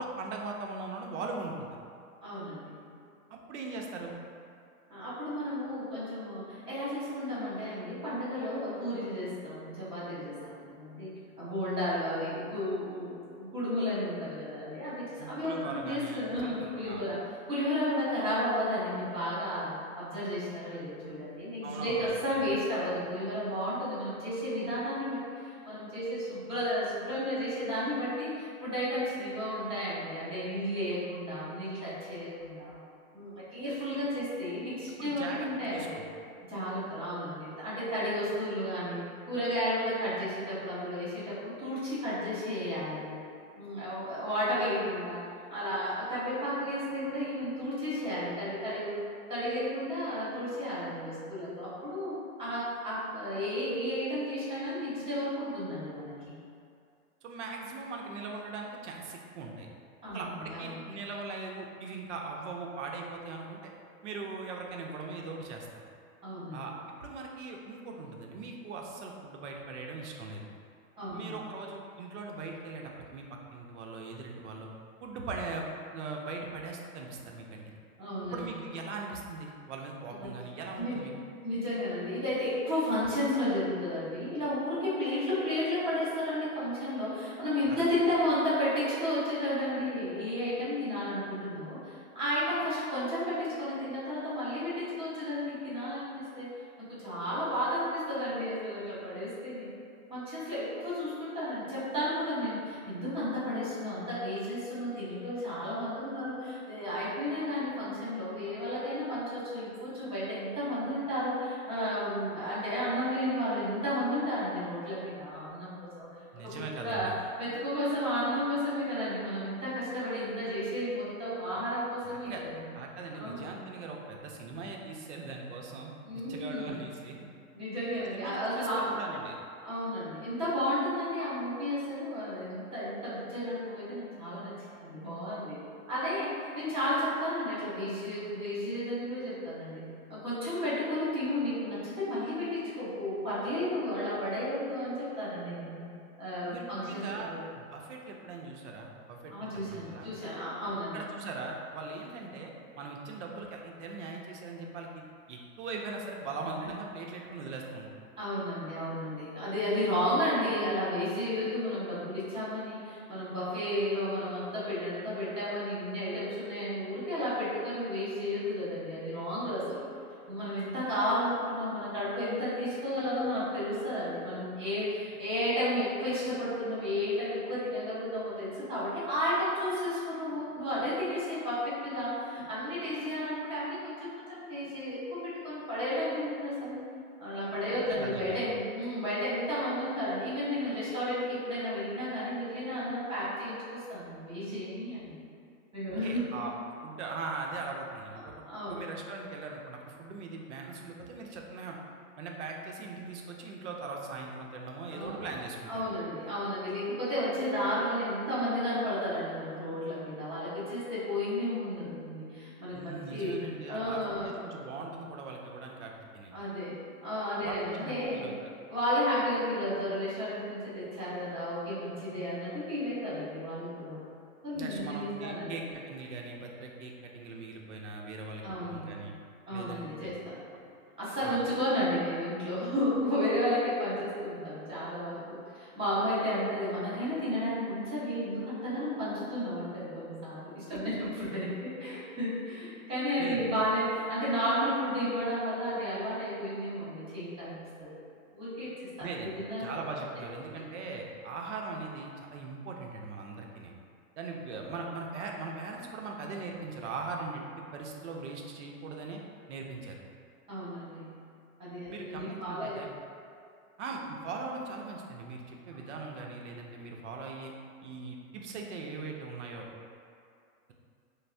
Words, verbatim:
పండగ వాతావరణంలోనే వాళ్ళు వండుకుంటారు. అవునండి. అప్పుడేం జేస్తారు? ఆ! అప్పుడు మనము కొంచెం ఎలా చేసుకుంటామంటే అండి, పండగలో పూరీలు చేస్తాం, చపాతీలు చేస్తాం కదండీ! ఆ బోండాలు అవి కు కుడుములని ఉంటది గదండీ! అవి చేసి అవి ఒక పులిహోర గాని టేస్ట్ ఇట్లాంటివి. ఆ! పులిహోర. పులిహోర గూడా ఖరాబ్ అవ్వదండి. మీరు బాగా అబ్జర్వ్ చేసినారో లేదో చూడండి. నెక్స్ట్ డేకి అవునవునండి. అస్సలు వేస్ట్ అవ్వదు. పులిహోర బావుంటుంది. మనం చేసే విధానాన్ని బట్టి, మనం చేసే శుభ్ర శుభ్రంగా చేసే దాన్ని బట్టి ఫుడ్ ఐటెమ్స్ నిల్వ ఉంటాయండి. అంటే నీళ్ళేయకుండా, నీళ్ళు టచ్ చేయకుండా హ్మ్. కేర్‌ఫుల్‌గా చేస్తే నెక్స్ట్ డే ఎప్పుడు వరకు జాగ్రత్తలు ఉంటాయండి. తీసుకుంటారు. జాగ్రత్తలు అవునండి. అంటే తడి వస్తువులు గానీ, కూరగాయలు గూడా కట్ చేసేటప్పుడు, అందులో ఏసేటప్పుడు తుడిచి కట్ జేసి ఎయాలి. హ్మ్. ఆహ్, వాటర్ లేకుండా అలా కరివేపాకు వేస్తే గూడా ఈవెన్ తుడిచేసేయాలి. తడి తడి తడి లేకుండా తుడిచేయాలండి వస్తువులతో. అప్పుడు ఆహ్, ఆహ్, ఏ ఏ ఐటెమ్ చేసినా గానీ నెక్స్ట్ డే వరకు ఉంటుందండి మనకి. సో, మాక్సిమం మనకి నిలవ ఉండడానికి ఛాన్స్ ఎక్కువుంటాయి. ఒకవేళ అవునండి. అప్పటికి అవును. నిలవలేవు, ఇవింకా అవ్వవు, పాడైపోతాయి అనుకుంటే, మీరు ఎవరికైనా ఇవ్వడమో ఏదో ఒకటి చేస్తారు. ఆహ్, అవునండి. ఇప్పుడు మనకి ఇంకోటుంటదండి. మీకు అస్సలు ఫుడ్ బయట పడేయడం ఇష్టం లేదు. అవును. మీరొక రోజు ఇంట్లో నుండి బయటికెళ్ళేటప్పటికి మీ పక్కింటి వాళ్ళో, ఎదురింటి వాళ్ళో ఫుడ్ పడే ఆహ్, బయట పడేస్తూ కనిపిస్తారు మీ కంటికి. అప్పుడు అవునండి. మీకు ఎలా అనిపిస్తుంది? వాళ్ళ మీద కోపం గాని ఎలా ని ఉంటుంది మీకు? నిజంగానండి. ఇదైతే ఎక్కువ ఫంక్షన్స్‌లో జరుగుతదండి. ఇలా ఊరికే ప్లేట్‌లో, ప్లేట్‌లో పడేస్తారండి ఫంక్షన్‌లో. మనం ఎంత కరెక్ట్. తింటామో అంత పెట్టించుకోవచ్చు కదండీ! ఏ ఐటెమ్ తినాలనుకుంటున్నావో, ఆ ఐటెమ్ ఫస్ట్ కొంచెం పెట్టించుకొని తిన్న తర్వాత మళ్ళీ పెట్టించుకోవచ్చు కదా! నీకు తినాలనిపిస్తే. నాకు చాలా బాధ అనిపిస్తదండి అసలు అట్లా పడేస్తేనే. ఫంక్షన్స్‌లో ఎక్కువ చూస్తుంటానండి. చెప్తాను కూడా నేను. "ఎందుకు అంత పడేస్తున్నావు? అంత వేస్ట్ చేస్తున్నావు? తినేటోళ్ళు చాలా మందున్నారు. ఏ అయిపోయినా గాని ఫంక్షన్‌లో వేరే వాళ్ళకైనా పంచొచ్చు, ఇవ్వచ్చు. బయట ఎంతమందుంటారు. ఆహ్, హ్మ్, అంటే అన్నం లేని వాళ్ళు ఎంతమందుంటారండి రోడ్ల మీద అన్నం కోసం. ఒక నిజమే ముద్ద కదండీ! మెతుకు కోసం, ఆ అన్నం కోసమే కదండీ మనం ఇంత కష్టపడి ఇంత చేసేది మొత్తం ఆహారం కోసమే ఏకంగా కదండీ. అలా కాదండి. ఆ! 'నిజాంతిని' గారు ఒక పెద్ద సినిమాయే తీసేసారు దాని కోసం. బిచ్చగాడు హ్మ్. అనేసి. ఆ నిజంగానండి. సినిమా అసలు ఆ చూసేసారు కూడానండి. అవునండి. ఎంత బావుంటుందండి ఆ మూవీ అసలు. అది ఎంత ఎంత 'బిచ్చగాడు' మూవీ అయితే నాకు చాలా నచ్చిందండి. బావుంది. అదే నేను చాలా చెప్తానండి. అట్లా వేస్ట్ చేయొద్దు, వేస్ట్ చేయొద్దని గూడా చెప్తానండి. ఆహ్, కొంచెం పెట్టుకొని తిను. నీకు నచ్చితే మళ్ళీ పెట్టించుకో. పో పర్లేదు అలా పడేయొద్దు అని చెప్తానండి నేను. ఆహ్, మీరు ముఖ్యంగా ఫంక్షన్స్‌లలో. బఫెట్లు ఎప్పుడైనా చూసారా? ఆ! బఫెట్‌లకెళ్తాం చూసాను. కదా! చూసాను. ఆ! అక్కడ అవునండి. చూసారా? వాళ్ళేంటంటే, మనం ఇచ్చిన డబ్బులకి ఎంతైనా న్యాయం చేశారని చెప్పి ఆళ్ళకి ఎక్కువైపోయినా సరే బలవంతంగా ప్లేట్‌లెట్టుకొని వదిలేస్తూ ఉంటారు. అవునండి. అవునండి. అది అది రాంగ్ అండి. అలా వేస్ట్ చేయొద్దు. మనం డబ్బులిచ్చామని, మనం బఫేలో మనం అంత పె ఎంత పెట్టామని, ఇన్ని ఐటెమ్స్ ఉన్నాయని ఊరికే అలా పెట్టుకొని వేస్ట్ చేయొద్దు గదండీ! అది రాంగ్ అసలు. మనం ఎంత కావాలనుకుంటున్నామో, మన కడుపు ఎంత తీసుకోగలదో మనకు తెలుస్తదండి. మనం ఏ ఏ ఐటెమ్ ఎక్కువ ఇష్టపడుతున్నాం, ఏ ఐటెమ్ ఎక్కువ తినగలుగుతామో తెలుసు కాబట్టి, ఆ ఐటెమ్ చూజ్ చేసుకో నువ్వు. నువ్వు అదే తినేసేయి పర్ఫెక్ట్‌గా. అన్నీ టేస్ట్ చేయాలనుకుంటే అన్నీ కొంచెం కొంచెం టేస్ట్ చెయి. ఎక్కువ పెట్టుకొని పడేయడం ఎందుకసలు? అలా అంతే పడేయొద్దండి. బయట కదండీ! ఎన్ హ్మ్. బయట ఎంతమందుంటారండి. ఈవెన్ నేను రెస్టారెంట్‌కి ఎప్పుడైనా వెళ్ళినా గానీ, మిగిలిన అన్నం ప్యాక్ చేయించుకొస్తానండి. వేస్ట్ చేయనియను. నేను ఓకే. ఆహ్, ఫుడ్ ఆ! అదే అడగబోతున్నానండి. ఒక ఇప్పుడు అవును. మీరు రెస్టారెంట్‌కెళ్లారనుకోండి. అక్కడ ఫుడ్ మీది బ్యాలెన్స్ ఉండిపోతే మీరు చక్కన వెంటనే ప్యాక్ చేసి ఇంటికి తీసుకొచ్చి ఇంట్లో తర్వాత సాయంత్రం తినడమో ఏదో ఒకటి అవును. ప్లాన్ చేసుకుంటారు. అవునండి. అవునండి. లేకపోతే వచ్చే దారిలోనే ఎంతమంది కనపడతారండి మనకు రోడ్ల మీద. వాళ్ళకిచ్చేస్తే పోయిందేముందుంటుంది. మనకు హ్మ్. మంచి నిజమేనండి. ఆ! అక్కడ ఫుడ్ అది కొంచెం బావుంటది కూడా వాళ్ళకివ్వడానికి ఆటిలికిని. అదే. ఆ! వాళ్ళు అదేనండి. కొంచెం అంటే హ్యాపీ ఫీల్ అవుతారు. వాళ్ళు హ్యాపీగా ఫీల్ అవుతారు. రెస్టారెంట్ నుంచే తెచ్చారు గదా! ఓకే. మంచిదే అన్నట్టు ఫీల్ అయితారండి వాళ్ళు కూడా. సో, నేను నెక్స్ట్ మనం కే నేనిస్తానండి. కేక్ కటింగ్‌లు గాని, బర్త్‌డే కేక్ కటింగ్‌లు మిగిలిపోయినా వేరే వాళ్ళకివ్వడం అవునండి. గాని, అవునండి. లేదంటే చేస్తాను. అస్సలు ఆ! ఉంచుకోనండి నేను ఇంట్లో. వేరే వాళ్ళకే పంచేస్తూ ఉంటాను చాలా వరకు. మా అమ్మయితే అంటది, "మనకైనా తినడానికి ఉంచవే ఎందుకు అంతగనం పంచుతున్నావు" అంటది కొన్నిసార్లు ఇష్టం లేని ఫుడ్ అయితే. కానీ అది లేదండి. బానే అంటే నార్మల్ ఫుడ్ ఇవ్వడం వల్ల అది అలవాటయిపోయిందేమో అండి చేదుకనిపిస్తది. ఊరికే ఇచ్చేస్తాను. లేదండి. ఏదున్నా చాలా బా కొంచెం చెప్తున్నారు. ఎందుకంటే ఆహారం అనేది చాలా ఇంపార్టెంట్ అండి మనందరికిని. దాన్ని వ మన మన పే మన పేరెంట్స్ కూడా మనకదే నేర్పించారు. ఆహారాన్ని ఎట్టి పరిస్థితిలో వేస్ట్ చేయకూడదనే నేర్పించారు. అవునండి. అది మీరు అది నేను ఫాలో గమనించినట్టయితే అయితాను. ఆ! ఫాలో అవ్వడం చాలా మంచిదండి. మీరు చెప్పే విధానం గాని, లేదంటే మీరు ఫాలో అయ్యే ఈ టిప్స్ అయితే ఏవైతే ఉన్నాయో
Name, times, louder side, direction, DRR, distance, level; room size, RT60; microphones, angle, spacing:
voice 1, 0.0-1.8 3.3-4.2 15.2-17.0 21.6-22.5 35.0-36.0 57.2-59.7 60.1-63.7 64.0-65.8 66.5-66.7 67.0-70.5 71.1-74.7 75.0-75.7 75.9-77.6 78.3-81.1 87.7-87.8 116.3-117.1 122.2-122.4 122.7-127.2 128.1-129.4 146.5-150.1 150.9-157.9 187.7-188.4 196.0-196.5 196.8-198.3 198.7-201.8 202.2-205.8 212.7-216.3 217.4-218.3 224.5-229.1 229.5-230.1 231.2-231.4 240.7-241.0 243.2-243.5 249.0-249.3 249.6-253.8 254.2-259.2 259.5-260.0 261.9-262.9 263.8-267.5 267.8-269.7, right 3 dB, 55° right, 0 dB, 0.6 m, -40 dB
voice 2, 2.2-2.8 4.9-11.1 11.4-17.2 17.5-32.8 33.1-36.0 36.5-43.2 43.6-45.2 45.5-49.0 49.3-56.3 60.0-60.8 66.2-66.7 71.0-71.4 78.0-78.6 80.2-80.3 80.8-81.0 81.4-96.1 96.3-96.5 96.8-99.7 100.1-116.1 116.4-117.1 117.4-122.7 123.1-123.5 126.0-126.7 127.5-128.9 129.6-135.6 135.9-145.9 146.2-147.4 149.3-151.0 156.6-156.7 158.2-169.9 170.3-186.8 187.2-195.1 195.7-196.2 198.1-198.9 204.9-205.3 205.7-213.4 213.7-214.3 216.3-216.7 217.0-218.3 218.7-224.0 224.4-225.5 228.4-228.9 229.5-230.3 231.0-235.2 235.5-247.9 248.3-249.7 250.2-250.3 260.5-261.1 261.6-262.8 265.7-265.8, equal, 15° right, -10 dB, 1.2 m, -33 dB
5.3 x 2.0 x 2.6 m, 2.4 s
hypercardioid pair, 130°, 43 cm